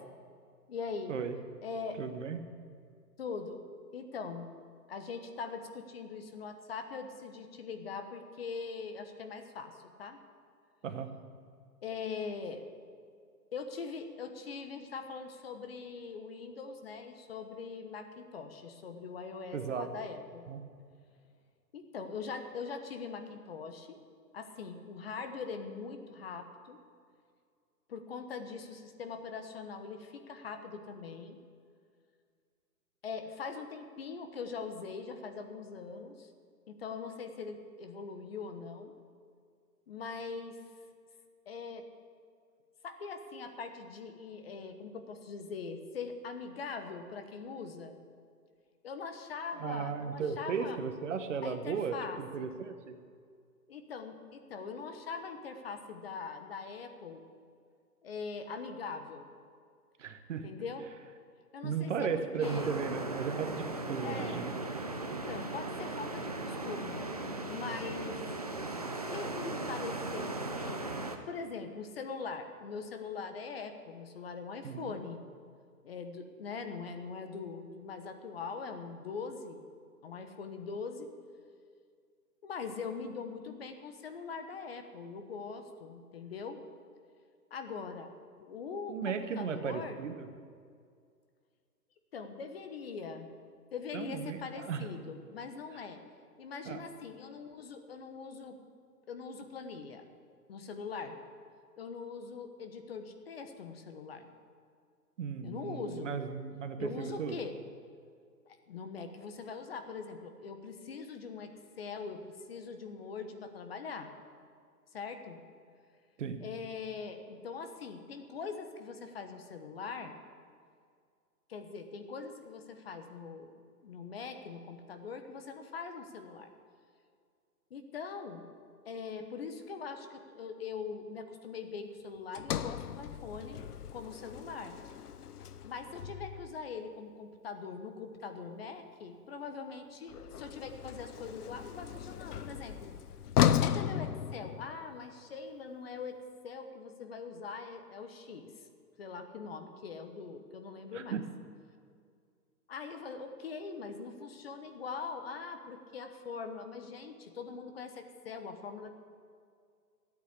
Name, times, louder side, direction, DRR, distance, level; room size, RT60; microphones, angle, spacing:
voice 1, 0.7-1.1 1.6-2.0 3.2-3.6 3.9-4.5 4.9-10.2 11.8-12.6 13.5-20.5 21.7-24.0 24.3-26.8 27.9-31.4 33.0-36.3 36.7-38.9 39.9-40.6 41.5-41.8 42.8-48.0 48.8-50.8 51.4-52.5 53.7-57.2 58.0-59.3 60.4-60.8 61.5-62.7 64.0-64.5 65.0-67.0 67.5-68.2 69.1-75.2 75.8-79.6 80.0-81.1 82.4-86.6 87.5-88.1 88.4-90.0 92.1-93.3 93.7-96.0 96.4-98.6 99.1-100.1 100.5-101.2 101.8-104.3 105.4-106.1 106.8-107.6 108.5-111.5 111.8-114.1 114.9-115.4 116.4-120.1 121.5-123.5 123.8-126.5 127.7-128.5 128.8-133.6 133.9-134.8 135.6-142.9 143.6-146.2 146.4-148.5 149.0-151.2 152.7-158.9, left 5 dB, 40° left, 7 dB, 1.1 m, -42 dB
voice 2, 2.0-2.4 10.8-11.1 19.5-19.9 20.5-20.6 49.6-53.0 60.0-60.5 61.6-64.5 74.6-74.9 88.9-90.3 93.9-94.9 96.7-96.8 105.2-107.4 116.2-116.4 150.9-151.2, right 6 dB, 50° right, 8 dB, 1.2 m, -36 dB
sound 1, 62.4-71.2, right 2 dB, 25° right, 0.4 m, -38 dB
Sliding door, 132.3-136.6 140.1-145.0, left 9 dB, 70° left, 0.7 m, -34 dB
13.0 x 8.5 x 8.3 m, 2.2 s
hypercardioid pair, 155°, 48 cm